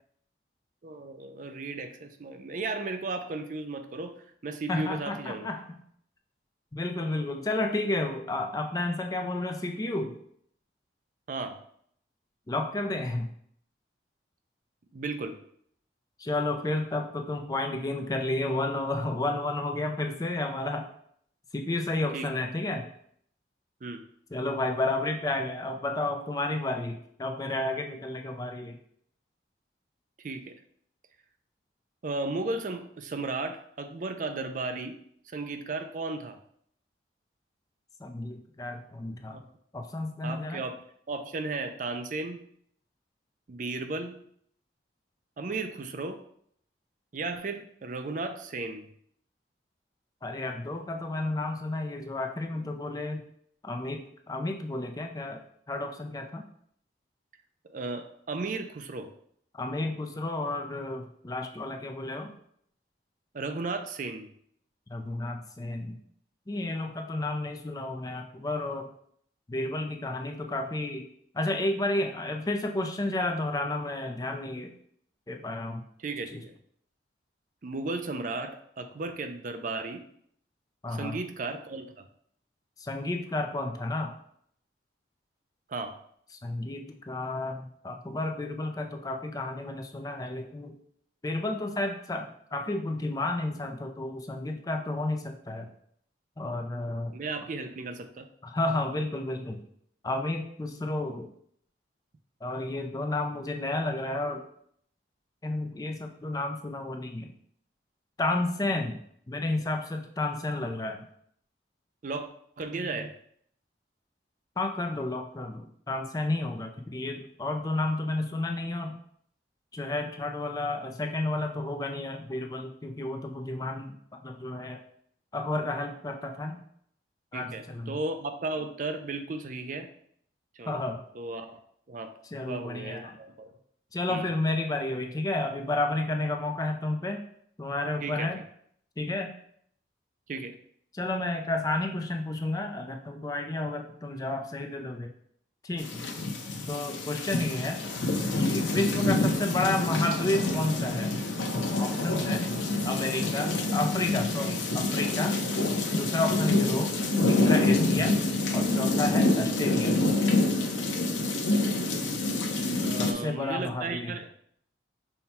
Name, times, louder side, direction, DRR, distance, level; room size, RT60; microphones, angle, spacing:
voice 1, 0.8-4.1 4.4-5.5 11.3-11.6 14.9-15.4 22.1-22.5 23.8-24.0 30.2-30.6 32.0-35.0 35.3-36.4 39.3-39.4 40.2-40.8 41.1-42.4 43.5-44.2 45.4-46.2 47.1-48.8 57.7-59.1 63.3-64.3 76.0-76.6 77.6-80.0 80.9-82.0 85.7-86.0 97.1-98.3 112.0-112.3 112.6-113.1 127.3-129.9 130.6-130.8 131.1-131.5 131.9-132.1 132.5-133.5 134.1-134.3 138.0-138.3 140.3-140.6 162.8-164.3, right 3 dB, 45° right, 7 dB, 0.4 m, -35 dB
voice 2, 4.7-5.6 6.7-10.2 12.5-13.3 16.2-20.9 21.5-22.9 24.3-28.8 38.0-39.4 39.7-40.6 50.2-53.2 53.6-56.4 59.6-62.3 64.9-66.0 66.5-68.9 69.5-71.1 71.3-74.7 75.3-75.8 76.3-76.4 80.8-81.2 82.8-84.2 86.4-90.7 91.2-95.7 96.4-97.2 98.4-99.6 100.0-101.3 102.4-104.4 105.4-107.3 108.2-109.0 109.3-111.1 114.6-119.0 119.7-123.9 124.2-124.8 125.3-126.6 127.3-128.0 130.7-131.0 132.3-133.2 133.9-137.2 137.6-138.4 139.0-139.3 140.9-145.1 145.6-146.0 146.7-147.8 148.3-151.1 151.8-152.5 152.8-155.4 156.0-157.0 157.3-158.2 158.5-160.0 163.0-164.1, left 2 dB, 20° left, 4 dB, 0.4 m, -31 dB
sound 1, 145.8-163.1, left 2 dB, 90° left, 0.7 m, -27 dB
5.6 x 2.2 x 4.2 m, 0.66 s
head